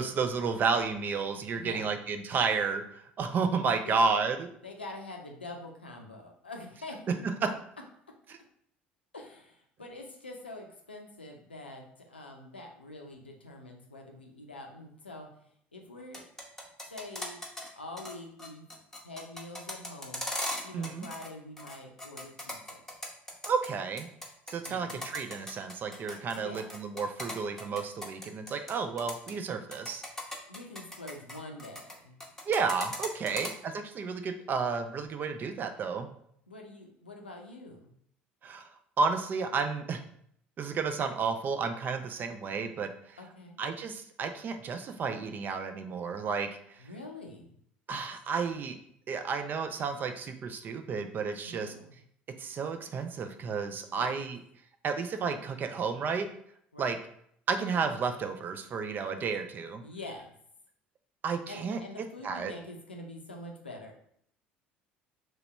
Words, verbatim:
those little value meals, you're getting, Yeah. like, the entire oh my god. They gotta have the double combo, okay? But it's just so expensive that, um, that really determines whether we eat out, and so, if we're say, all week we've had meals at home, you know, Mhm. Friday, we might order pizza. Okay. So it's kinda like a treat in a sense, like, you're kinda living Yeah. a little more frugally for most of the week, and it's like, "Oh, well, we deserve this." We can splurge one day. Yeah, okay. That's actually a really good uh, really good way to do that, though. What do you what about you? Honestly, I'm this is gonna sound awful, I'm kind of the same way, but Okay. I just I can't justify eating out anymore, like Really? I eh, I know it sounds, like, super stupid, but it's just No. it's so expensive 'cause I Yes. at least if I cook at home right, like, Right. I can have leftovers for, you know, a day or two. Yes. I And can't and the get food you that. make is gonna be so much better.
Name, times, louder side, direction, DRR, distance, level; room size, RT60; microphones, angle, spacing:
voice 1, 0.0-2.8 3.2-4.4 20.7-21.1 23.4-24.1 24.5-30.0 32.5-36.1 38.4-38.6 39.0-40.0 40.6-43.2 43.6-46.5 47.9-48.7 49.1-51.7 52.4-54.4 54.8-56.3 56.8-57.0 57.5-59.8 61.2-61.8 62.2-62.6, right 5 dB, 35° right, 7 dB, 0.4 m, -31 dB
voice 2, 1.5-2.0 3.8-4.1 4.6-7.2 9.1-15.3 15.7-16.2 16.9-17.4 17.8-18.6 19.0-20.3 20.6-22.8 24.6-25.1 26.3-26.7 30.5-32.2 33.2-33.5 36.5-37.9 40.7-40.8 43.2-43.6 46.8-47.6 51.4-52.0 54.0-54.2 56.7-56.9 59.8-60.3 61.5-64.0, left 2 dB, 80° left, 2 dB, 0.5 m, -45 dB
sound 1, 16.0-17.7 18.0-18.1 18.4-21.3 21.6-23.7 24.0-28.7 29.0-29.3 29.7-33.5, left 1 dB, 5° left, 0.8 m, -38 dB
3.0 x 2.9 x 3.3 m, 0.66 s
figure-of-eight pair, 60°, 6 cm